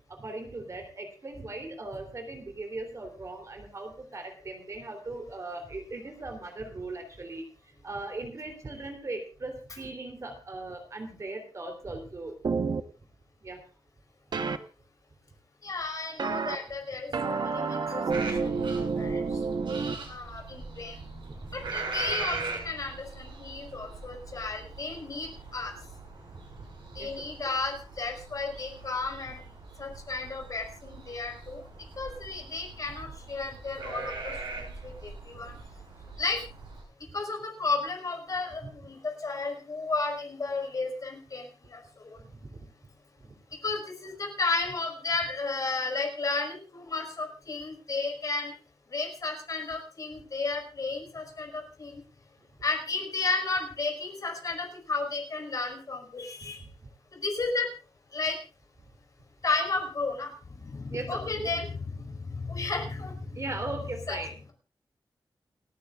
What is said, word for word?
According to that, explain why uh, certain behaviors are wrong and how to correct them. They have to uh, it, it is a mother role actually. Uh, encourage children to express feelings uh, uh, and their thoughts also. Yeah. Yeah, I know that uh, there is so many misconceptions about parents uh, in brain, but they also can understand he is also a child. They need us. They Yes. need us. That's why they come and such kind of bad thing they are do because they, they cannot share their all of those feelings with everyone. Like because of the problem of the the child who are in the less than ten years old because this is the time of their uh, like learning too much of things they can break such kind of things they are playing such kind of things and if they are not breaking such kind of thing how they can learn from this so this is the like time of grown up Yes. okay Okay. then we are Yeah. Okay. such Fine.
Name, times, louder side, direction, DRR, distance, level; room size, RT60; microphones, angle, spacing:
voice 1, 0.1-12.4 13.4-13.6 16.2-16.3 16.7-17.2 19.3-19.4 20.0-20.1 20.5-20.6 21.0-21.7 22.3-22.4 26.3-27.3 33.0-33.1 35.3-35.4 37.1-37.2 42.2-42.7 43.2-43.4 56.4-56.9 60.9-61.5 63.3-64.4, right 2 dB, 40° right, 4 dB, 3.3 m, -39 dB
sound 1, 12.4-12.8 14.3-14.6 16.2-16.6 17.1-19.9, right 4 dB, 60° right, 1.1 m, -29 dB
voice 2, 15.6-18.0 18.3-18.6 19.0-19.4 20.1-21.0 21.5-25.7 26.9-29.4 29.8-31.6 32.0-35.6 36.2-36.4 37.1-42.2 43.6-48.5 48.9-52.0 52.6-56.6 57.1-57.7 58.1-58.4 59.4-63.4 64.1-64.2, left 3 dB, 45° left, 2 dB, 5.0 m, -33 dB
sound 2, 18.1-36.8, right 3 dB, 85° right, 6.2 m, -41 dB
29.5 x 10.0 x 2.4 m, 0.36 s
wide cardioid pair, 170°, 8 cm